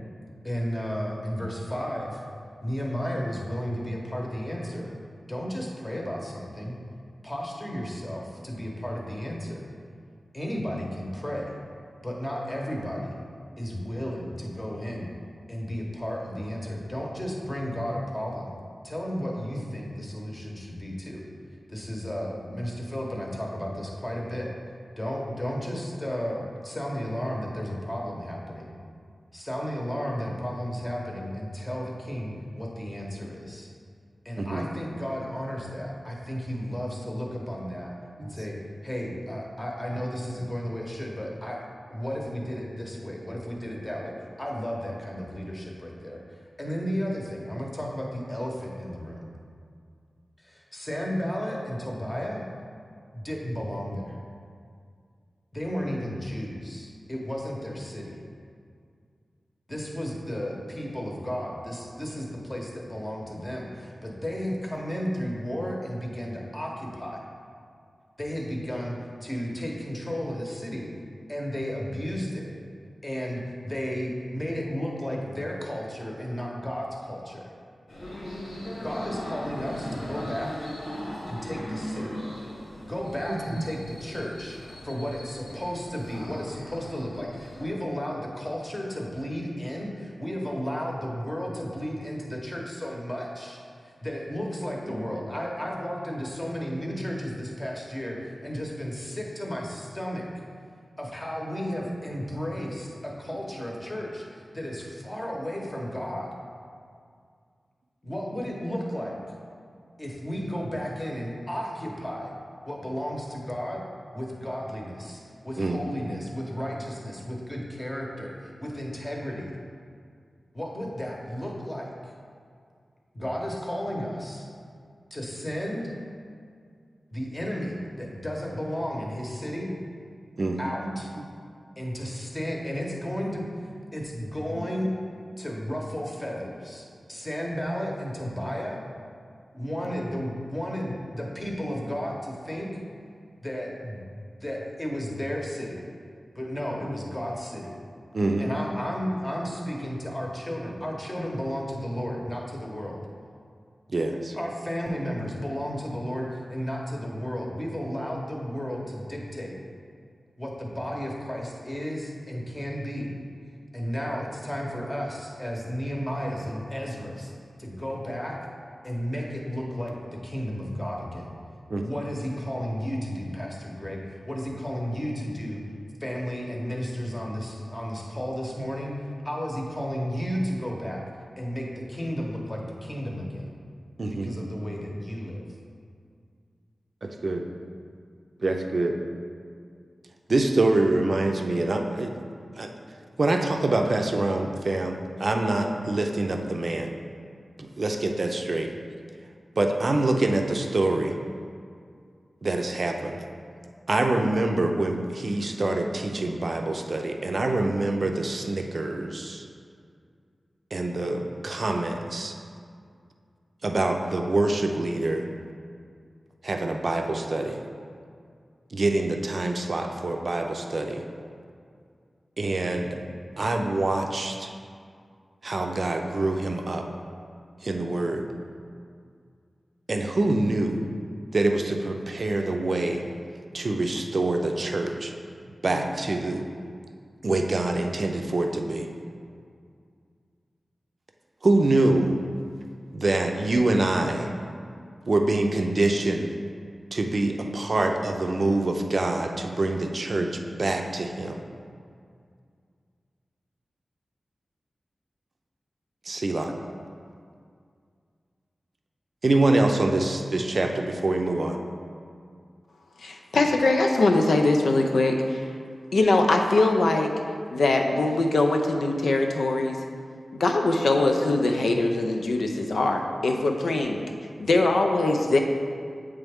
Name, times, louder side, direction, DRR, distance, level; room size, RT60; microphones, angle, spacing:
voice 1, 0.4-2.2 2.6-4.9 5.3-6.8 7.2-9.6 10.3-11.6 12.0-13.2 13.6-15.1 15.5-18.5 18.8-21.2 21.7-24.5 25.0-28.7 29.3-33.7 34.2-37.9 38.2-38.6 38.8-41.6 41.9-49.3 50.4-52.5 53.1-54.2 55.5-58.2 59.7-67.2 68.2-70.9 71.3-72.5 73.0-77.4 78.8-80.6 81.3-82.2 82.9-93.6 94.0-100.3 101.0-106.3 108.0-109.2 110.0-112.3 112.7-113.8 114.1-119.5 120.5-121.9 123.1-124.5 125.1-126.0 127.1-129.7 130.6-131.1 131.8-134.9 135.4-138.8 139.5-142.7 143.4-144.0 144.3-145.8 146.3-147.7 148.4-153.0 154.3-159.6 160.4-163.2 163.7-167.3 167.6-168.4 168.8-171.4 171.8-175.6 176.0-181.0 181.4-183.5 184.1-185.4, equal, 20° left, -1 dB, 0.9 m, -33 dB
sound 1, 77.9-87.7, equal, 70° left, 1.4 m, -38 dB
voice 2, 83.3-83.6 115.6-115.8 130.4-130.6 130.8-131.3 148.1-148.5 153.9-154.4 171.7-171.9 184.0-184.3 187.0-187.5 188.4-189.0 190.3-192.1 192.6-192.7 193.2-196.9 197.6-198.7 199.6-201.2 202.4-203.2 203.9-209.4 210.7-212.3 213.6-215.3 216.4-217.6 218.7-221.1 222.4-223.0 223.4-224.5 225.4-226.9 227.6-228.3 229.9-230.8 231.3-233.0 233.5-235.1 235.6-236.4 237.2-238.9 241.4-242.2 242.9-244.3 245.1-246.3 246.9-251.4 256.0-256.5 259.2-261.6, right 2 dB, 55° right, 3 dB, 0.5 m, -25 dB
voice 3, 263.0-265.4 265.9-267.1 267.5-269.8 270.4-274.0 274.4-275.4, left 2 dB, 90° left, 3 dB, 0.5 m, -22 dB
8.3 x 3.3 x 3.5 m, 2.2 s
wide cardioid pair, 95°, 0 cm